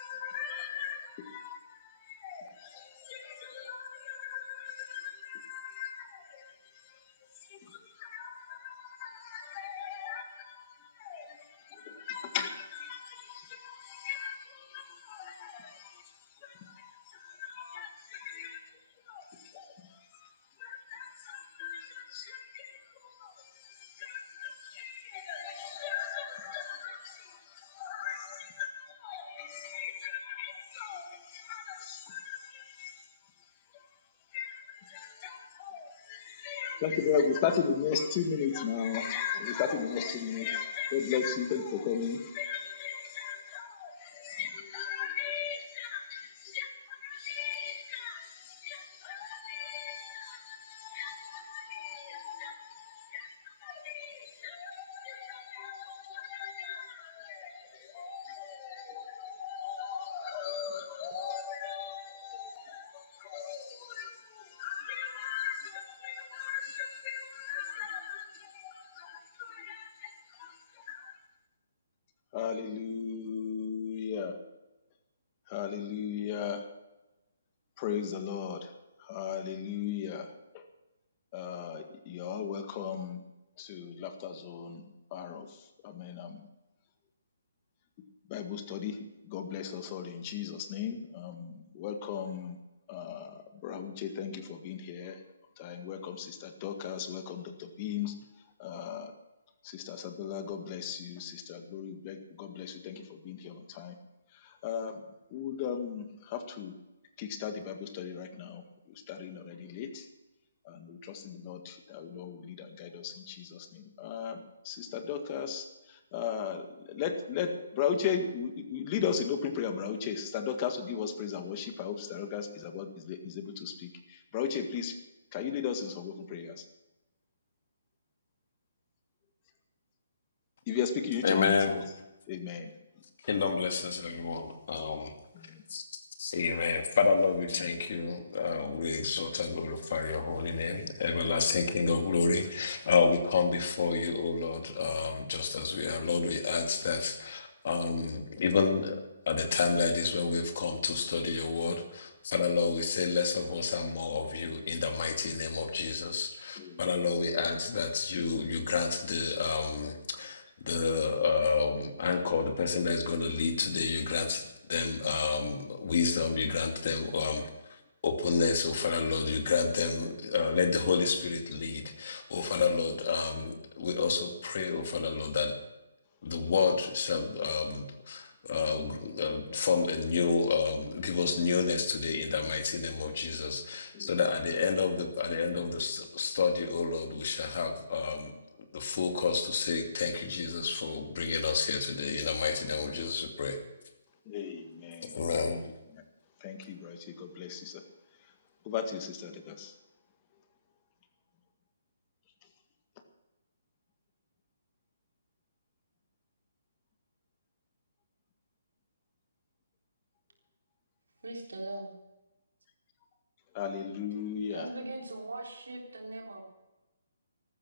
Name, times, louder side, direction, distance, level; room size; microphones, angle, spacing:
voice 1, 0.0-20.3 20.6-34.0 34.3-71.2 72.3-74.4 75.5-76.7 77.8-78.7 79.0-80.7 81.3-83.2 83.6-86.5 88.3-92.6 92.9-95.2 95.6-98.2 98.6-99.1 99.6-104.0 104.3-105.0 105.3-106.8 107.2-110.1 110.6-125.0 125.3-126.7 130.7-131.8 132.3-133.0 135.3-135.7 141.3-141.6 156.6-157.1 183.9-184.1 194.3-195.3 195.6-196.0 196.4-197.9 198.1-198.3 198.6-199.8 213.5-214.7, left 7 dB, 30° left, 1.8 m, -37 dB
voice 2, 131.2-131.8 133.3-135.1 135.7-175.6 176.2-188.3 188.7-193.6 195.1-195.7, left 5 dB, 55° left, 2.3 m, -29 dB
voice 3, 211.2-211.9 214.5-216.4, right 2 dB, 80° right, 3.8 m, -40 dB
14.5 x 12.5 x 6.2 m
figure-of-eight pair, 140°, 0 cm